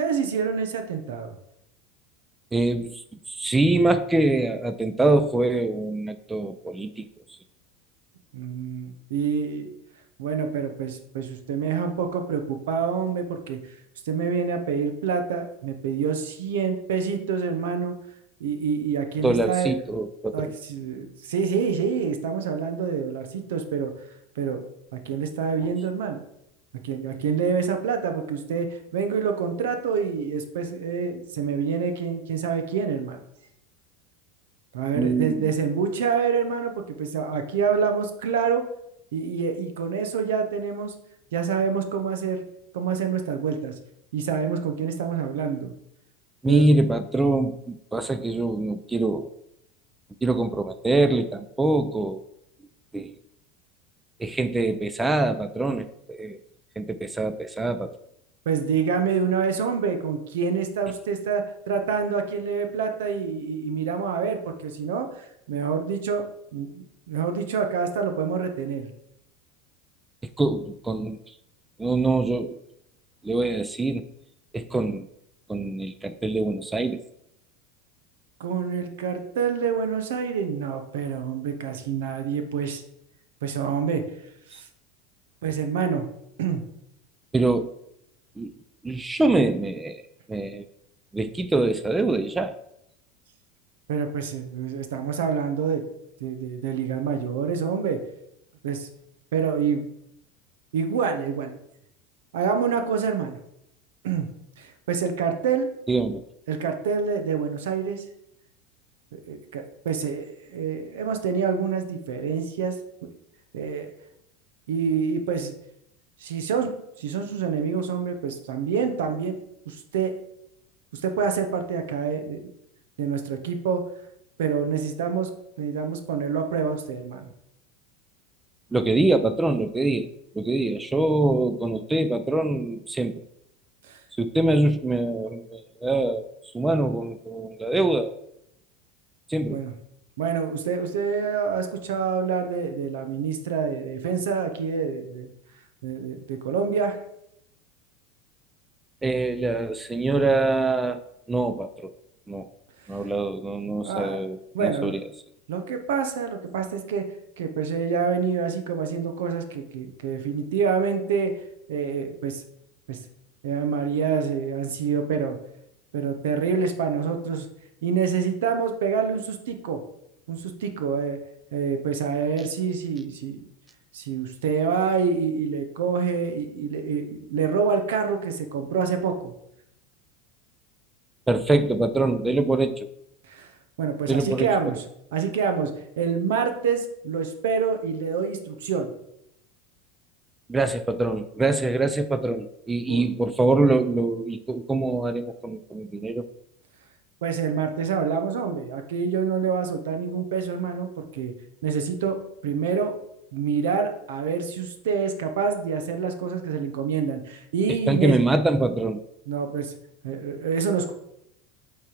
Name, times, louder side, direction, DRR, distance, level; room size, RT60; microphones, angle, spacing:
voice 1, 0.0-1.3 8.3-9.7 10.2-13.6 14.0-17.9 18.4-19.7 20.3-23.9 24.4-24.6 25.0-26.2 26.8-33.2 34.7-38.6 39.1-40.9 41.3-42.4 42.7-43.7 44.1-45.7 46.5-46.6 58.5-66.2 66.5-68.9 78.4-82.8 83.4-84.0 84.5-84.7 85.4-86.1 86.4-86.6 93.9-95.8 96.2-98.0 98.6-98.9 99.3-99.8 100.7-101.6 102.3-103.4 104.0-104.3 104.6-105.7 106.5-108.0 109.3-112.8 113.0-113.1 113.5-113.9 114.7-115.5 116.2-116.7 117.0-119.4 119.7-120.1 120.9-122.4 123.0-123.8 124.4-125.3 125.6-127.3 133.9-134.0 139.5-139.7 140.2-145.3 145.8-147.0 152.9-153.0 153.7-154.2 154.5-154.9 155.5-157.0 157.4-161.3 161.7-162.4 162.9-163.0 163.4-165.4 165.9-167.5 167.8-169.8 170.3-171.2 171.5-173.4 173.9-179.3 183.3-183.5 183.8-184.8 185.1-185.7 186.0-188.9 192.8-193.0 197.2-201.3 201.6-202.2 202.4-202.9 203.3-208.2 209.3-209.7 210.0-210.9, right 6 dB, 85° right, 7 dB, 0.9 m, -27 dB
voice 2, 2.5-7.1 19.2-20.5 34.9-35.5 46.4-49.3 50.2-52.2 52.9-53.1 54.2-56.4 56.8-57.9 70.4-71.2 71.8-72.6 73.2-74.1 74.5-75.1 75.5-77.0 87.3-87.7 88.4-88.5 88.8-90.0 90.3-90.7 91.1-92.6 105.9-106.2 128.7-130.1 130.3-133.2 134.2-136.3 136.5-138.2 139.3-139.6 149.0-151.0 151.3-151.9 152.3-152.5 152.9-155.0 181.3-182.9 184.1-184.5 190.5-196.3 207.7-209.0, right 2 dB, 10° right, 10 dB, 0.5 m, -24 dB
8.3 x 3.4 x 4.5 m, 0.77 s
supercardioid pair, 110°, 0 cm